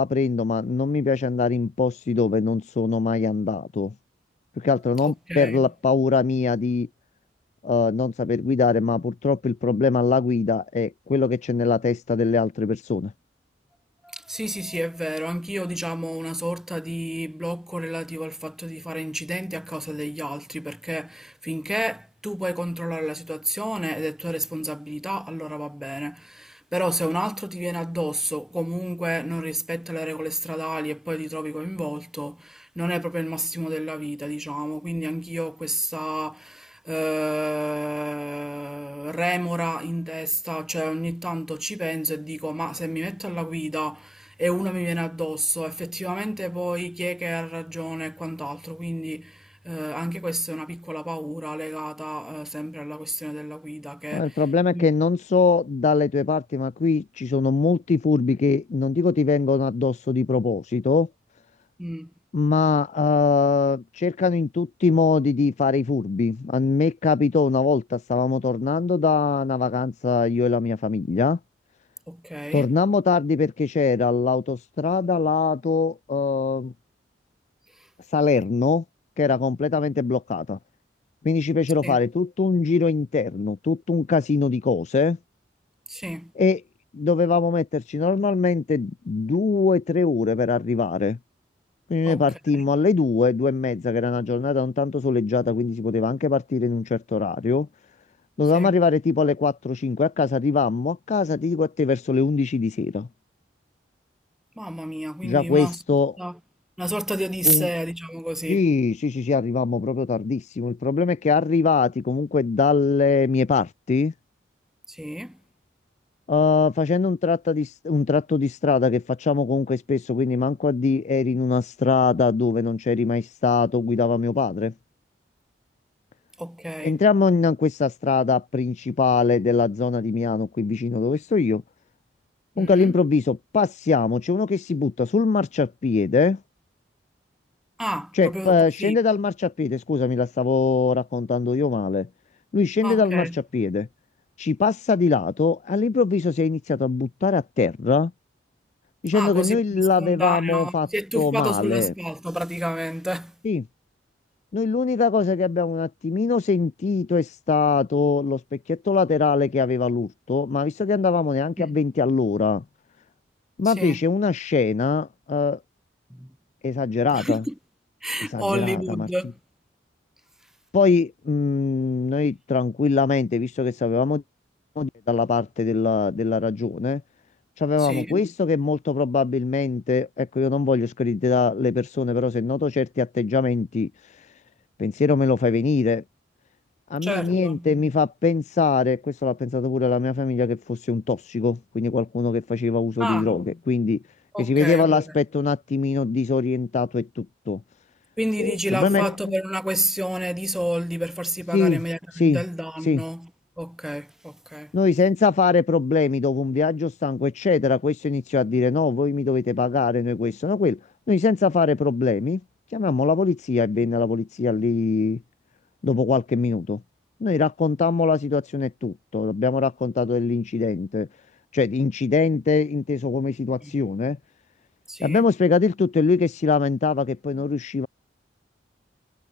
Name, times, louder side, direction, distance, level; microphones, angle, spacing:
voice 1, 0.0-3.9 4.6-6.9 7.6-13.1 54.1-61.1 62.3-71.4 72.5-76.7 78.1-78.8 79.2-80.6 81.2-85.2 86.4-86.6 86.9-91.2 91.9-97.7 98.4-103.1 105.2-106.1 107.5-107.7 108.5-114.1 116.3-124.7 126.8-131.6 132.6-136.4 138.2-142.1 142.5-143.9 144.4-148.1 149.0-150.9 151.2-151.9 153.4-153.6 154.5-162.6 163.6-165.6 166.6-167.4 168.3-169.1 170.7-174.2 174.8-177.0 177.6-183.9 184.8-186.0 186.9-194.0 194.4-197.6 198.4-199.3 201.5-201.8 202.2-202.4 202.9-203.0 204.7-210.8 211.1-212.4 212.7-215.2 215.8-216.8 217.2-221.1 221.5-224.2 225.0-227.9, left 4 dB, 40° left, 0.3 m, -22 dB
voice 2, 5.0-5.7 14.0-54.4 54.7-54.9 61.8-62.1 72.1-72.7 81.8-82.0 85.9-86.3 92.0-92.2 92.5-92.6 98.5-98.8 104.6-105.8 106.2-106.4 106.8-108.6 114.9-115.4 126.4-127.0 132.6-132.9 137.8-139.0 142.8-143.4 149.1-153.4 161.6-161.8 163.6-164.1 166.1-166.3 167.1-167.5 168.0-169.4 177.8-178.2 187.0-187.7 193.0-193.4 194.3-195.1 198.2-203.3 203.6-204.7 223.6-223.8 224.9-225.3, equal, 5° right, 1.8 m, -30 dB
head